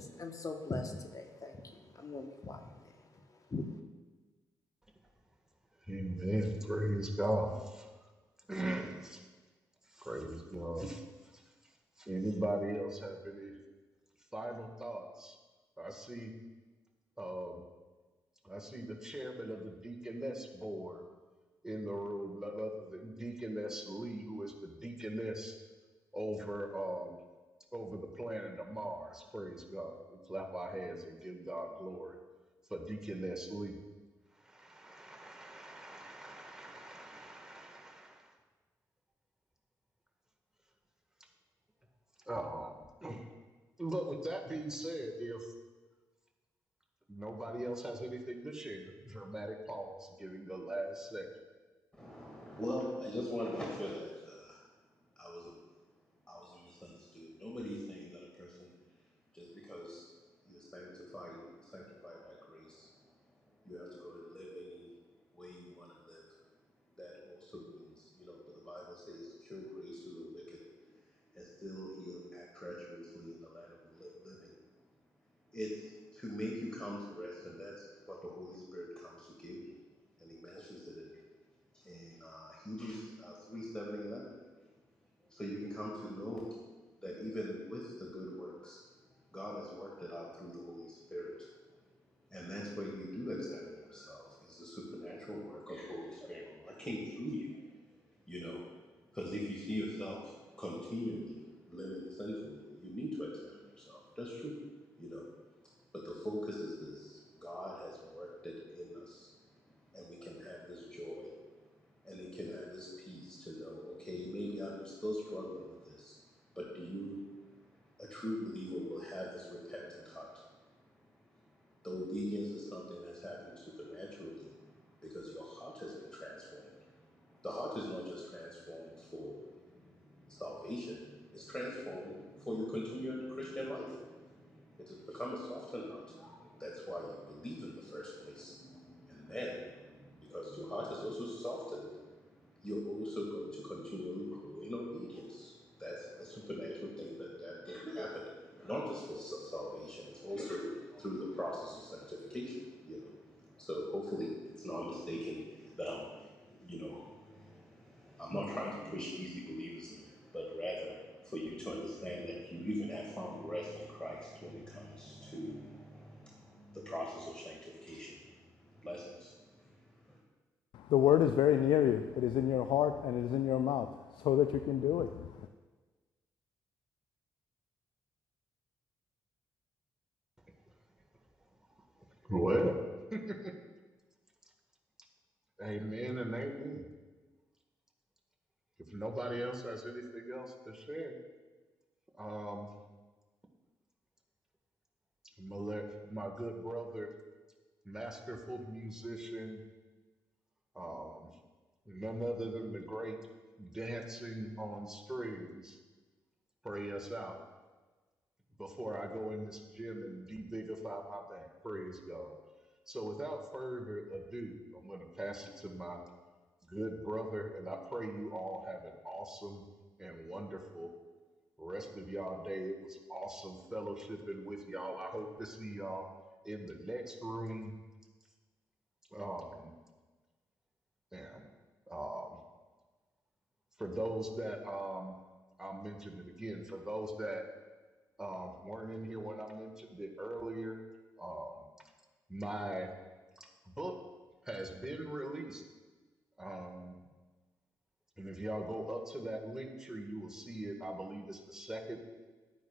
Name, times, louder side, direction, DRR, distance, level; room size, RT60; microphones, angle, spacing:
voice 1, 0.0-1.6 2.0-2.7 3.5-3.6, left 3 dB, 40° left, 5 dB, 1.2 m, -40 dB
voice 2, 5.9-7.9 8.5-9.3 9.9-11.0 11.3-11.4 12.0-13.6 14.3-15.4 15.8-16.3 17.2-17.6 18.4-21.0 21.6-25.5 26.1-27.2 27.7-32.2 32.7-33.7 34.4-38.3 42.3-43.3 43.8-45.5 47.1-51.2 182.2-182.8 183.1-183.5 185.6-186.8 188.9-191.1 192.2-192.7 195.4-197.1 197.8-199.6 200.7-201.3 201.8-203.2 203.6-205.8 206.6-207.4 208.6-212.3 212.9-214.5 214.8-216.0 216.6-219.6 220.0-220.9 221.6-226.1 226.4-227.7 229.1-229.7 231.1-231.5 231.9-232.4 233.8-235.1 235.6-237.4 238.2-240.8 241.2-241.7 242.3-242.9 243.4-243.9 244.4-245.6 246.4-247.0 248.2-252.0, right 1 dB, 5° right, 1 dB, 1.7 m, -40 dB
voice 3, 51.9-54.6 55.2-55.6 56.3-58.7 59.3-60.1 60.5-62.9 63.6-64.9 65.3-66.2 67.0-70.9 71.3-74.5 75.5-79.8 80.2-81.2 81.7-84.4 85.3-86.5 87.0-88.8 89.3-91.5 92.3-97.7 98.3-98.7 99.1-101.4 101.7-104.5 105.0-105.2 105.9-109.3 109.6-111.3 112.0-116.1 116.5-117.6 118.0-120.5 121.8-170.2, equal, 10° left, -3 dB, 2.0 m, -43 dB
voice 4, 170.7-173.9 174.2-175.4, left 10 dB, 65° left, 10 dB, 0.3 m, -28 dB
11.5 x 9.2 x 2.4 m, 1.3 s
hypercardioid pair, 40°, 9 cm